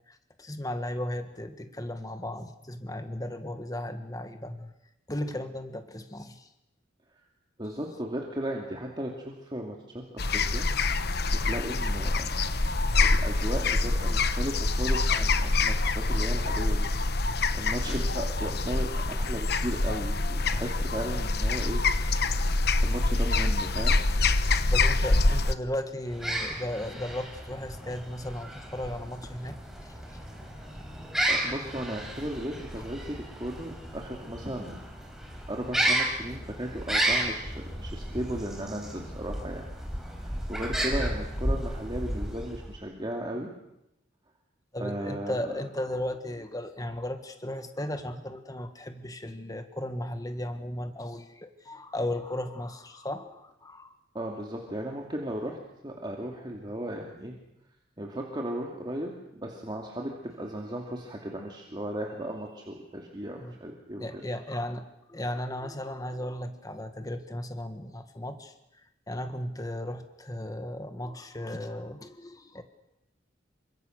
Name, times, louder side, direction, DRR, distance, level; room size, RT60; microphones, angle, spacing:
voice 1, 0.1-4.7 5.1-6.5 24.7-30.2 44.7-53.9 63.4-63.5 64.0-68.8 69.1-72.6, left 1 dB, 20° left, 7 dB, 1.7 m, -36 dB
voice 2, 7.6-10.7 11.2-12.6 13.0-16.9 17.5-21.8 22.4-24.1 30.8-31.0 31.3-34.8 35.5-39.7 40.2-43.5 44.8-45.5 54.1-57.4 58.0-64.2, right 1 dB, 25° right, 0 dB, 2.6 m, -36 dB
sound 1, 10.2-25.5, left 3 dB, 55° left, 1.2 m, -25 dB
various exotic birds, 26.0-42.8, right 1 dB, ahead, 5.1 m, -33 dB
28.5 x 25.0 x 6.7 m, 0.88 s
head